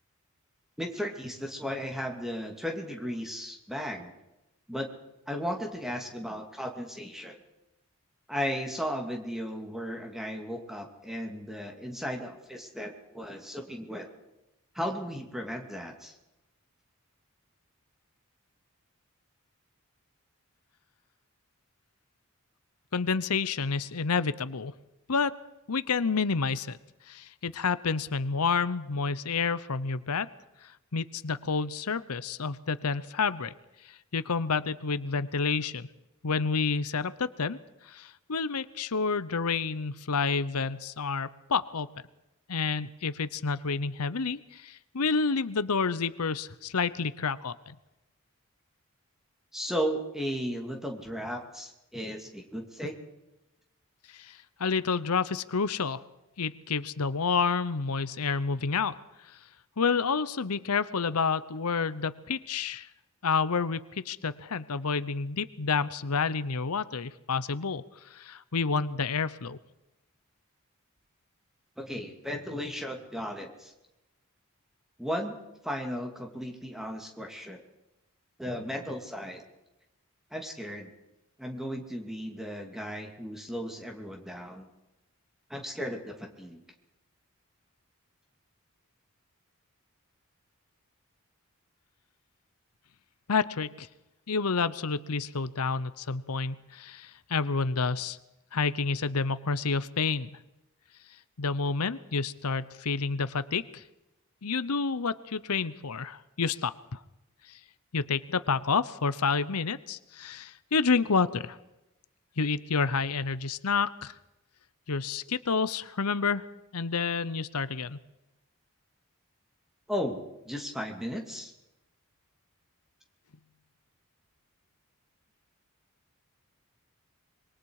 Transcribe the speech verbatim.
Mid thirties, that's why I have the twenty degrees bag. But I wanted to ask about condensation. I saw a video where a guy woke up and the inside of his tent was soaking wet. How do we prevent that? Condensation is inevitable, but we can minimize it. It happens when warm, moist air from your bath meets the cold surface of the tent fabric. You combat it with ventilation. When we set up the tent, we'll make sure the rain fly vents are pop open. And if it's not raining heavily, we'll leave the door zippers slightly crack open. So a little draft is a good thing. A little draft is crucial. It keeps the warm, moist air moving out. We'll also be careful about where the pitch, uh, where we pitch the tent, avoiding deep damps valley near water if possible. We want the airflow. Okay, ventilation, got it. One final, completely honest question. The metal side. I'm scared. I'm going to be the guy who slows everyone down. I'm scared of the fatigue. Patrick, you will absolutely slow down at some point. Everyone does. Hiking is a democracy of pain. The moment you start feeling the fatigue, you do what you trained for. You stop. You take the pack off for five minutes. You drink water. You eat your high energy snack, your Skittles, remember? And then you start again. Oh, just five minutes?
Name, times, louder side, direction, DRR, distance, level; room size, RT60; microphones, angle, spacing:
voice 1, 0.8-4.1 4.7-4.9 5.3-7.3 8.3-14.1 14.7-16.1 49.5-53.0 71.8-73.7 75.0-75.4 75.6-77.6 78.4-79.4 80.3-80.9 81.4-84.6 85.5-86.6 119.9-120.2 120.5-121.5, equal, ahead, 2 dB, 2.7 m, -35 dB
voice 2, 22.9-24.7 25.1-25.3 25.7-26.8 27.1-30.3 30.6-33.5 33.8-35.9 36.2-37.6 37.8-41.9 42.5-47.8 54.1-56.0 56.4-59.0 59.2-59.4 59.8-62.9 63.2-69.6 93.3-93.9 94.3-98.2 98.5-100.3 101.4-103.8 104.4-107.0 107.5-107.6 107.9-111.6 112.4-114.1 114.9-116.4 116.7-118.0, left 5 dB, 90° left, 15 dB, 0.8 m, -29 dB
26.0 x 23.0 x 4.9 m, 0.94 s
head